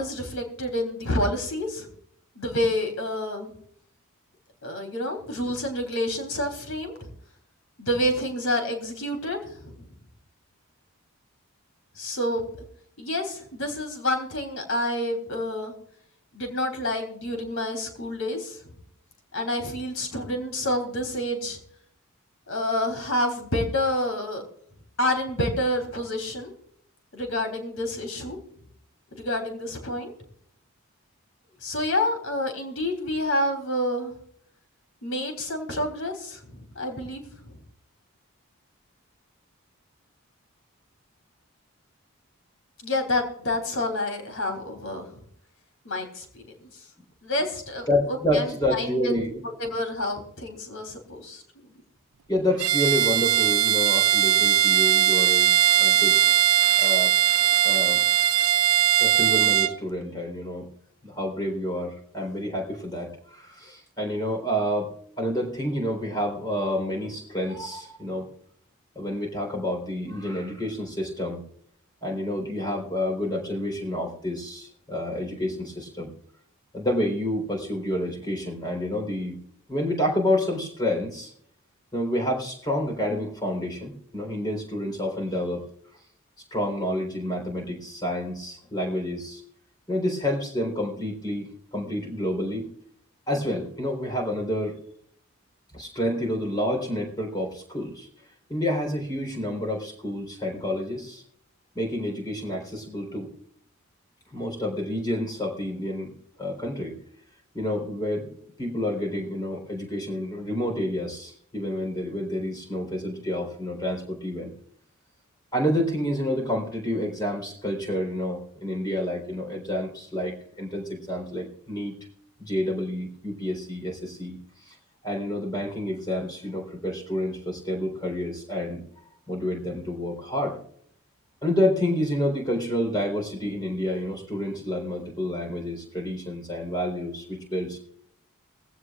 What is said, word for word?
is reflected in the policies, the way uh, uh, you know, rules and regulations are framed, the way things are executed. So yes, this is one thing I uh, did not like during my school days, and I feel students of this age uh, have better, are in better position regarding this issue, regarding this point. So yeah, uh, indeed we have uh, made some progress, I believe. Yeah, that that's all I have over my experience. Rest, uh, That okay, that's I'm that's fine with really whatever how things were supposed to be. yeah, that's really wonderful. You know, after listening to you, you're a good uh, uh, a silver medal student, and you know how brave you are. I'm very happy for that. And you know, uh, another thing, you know, we have uh, many strengths. You know, when we talk about the Indian education system, and you know, you have a good observation of this uh, education system, the way you pursued your education, and you know, the when we talk about some strengths, you know, we have strong academic foundation. You know, Indian students often develop strong knowledge in mathematics, science, languages. You know, this helps them completely complete globally as well. You know, we have another strength, you know, the large network of schools. India has a huge number of schools and colleges, making education accessible to most of the regions of the Indian uh, country, you know, where people are getting, you know, education in remote areas, even when there, where there is no facility of, you know, transport even. Another thing is, you know, the competitive exams culture, you know, in India, like, you know, exams like entrance exams like NEET, J E E, U P S C, S S C, and, you know, the banking exams, you know, prepare students for stable careers and motivate them to work hard. Another thing is, you know, the cultural diversity in India. You know, students learn multiple languages, traditions, and values, which builds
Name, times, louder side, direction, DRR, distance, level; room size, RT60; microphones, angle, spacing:
voice 1, 0.0-1.9 2.4-3.5 4.6-7.1 7.8-9.9 12.0-12.4 13.0-15.7 16.3-18.6 19.3-21.6 22.5-24.4 25.0-26.5 27.1-28.4 29.1-30.1 31.6-34.1 35.0-37.6 42.8-45.1 45.9-46.7 47.2-47.9 48.3-49.1 49.6-51.4, left 1 dB, 65° left, 5 dB, 3.5 m, -28 dB
voice 2, 47.9-49.4 52.3-55.5 55.8-56.2 56.8-57.1 57.6-58.0 59.0-60.7 61.0-68.3 69.0-71.4 72.0-76.1 76.7-79.4 79.7-81.3 81.9-85.6 86.5-89.4 89.9-92.7 93.3-94.8 95.7-98.1 98.5-101.2 101.7-103.3 104.3-106.1 106.4-107.0 107.5-108.3 108.6-114.5 115.5-122.0 122.4-124.8 125.0-128.8 129.3-130.6 131.4-137.8, left 1 dB, 20° left, 3 dB, 3.9 m, -29 dB
Bowed string instrument, 52.6-59.8, right 10 dB, 85° right, 0.5 m, -20 dB
19.5 x 16.0 x 2.5 m, 0.64 s
head